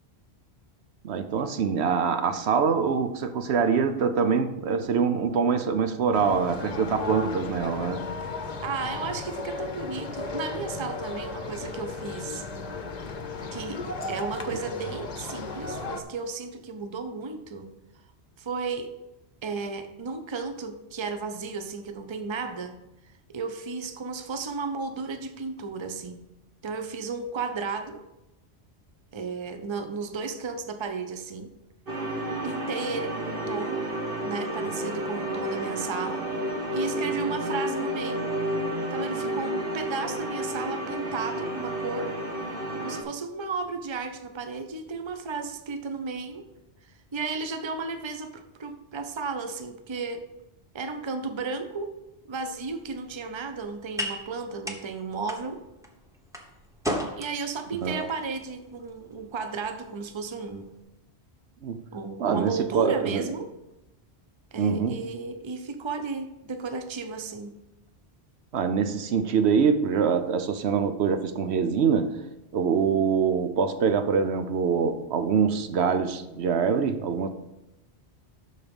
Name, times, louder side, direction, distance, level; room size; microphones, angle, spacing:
voice 1, 1.0-8.1 57.8-58.1 61.6-61.8 62.2-63.3 64.6-65.0 68.5-72.2 72.5-77.3, right 6 dB, 75° right, 1.0 m, -24 dB
sound 1, 6.1-16.0, left 4 dB, 45° left, 0.8 m, -35 dB
voice 2, 8.6-12.5 13.5-17.7 18.4-18.9 19.4-22.8 23.3-26.3 26.6-28.0 29.1-31.5 32.4-33.8 34.2-36.3 36.7-38.3 38.9-42.2 42.8-46.5 47.1-50.3 50.7-52.0 52.3-55.6 57.2-60.7 61.9-63.5 64.5-67.6, right 4 dB, 30° right, 0.7 m, -34 dB
sound 2, 31.9-43.0, right 1 dB, 55° right, 1.7 m, -31 dB
sound 3, 52.4-60.8, equal, 5° right, 1.0 m, -39 dB
12.0 x 4.3 x 5.3 m
omnidirectional pair, 1.1 m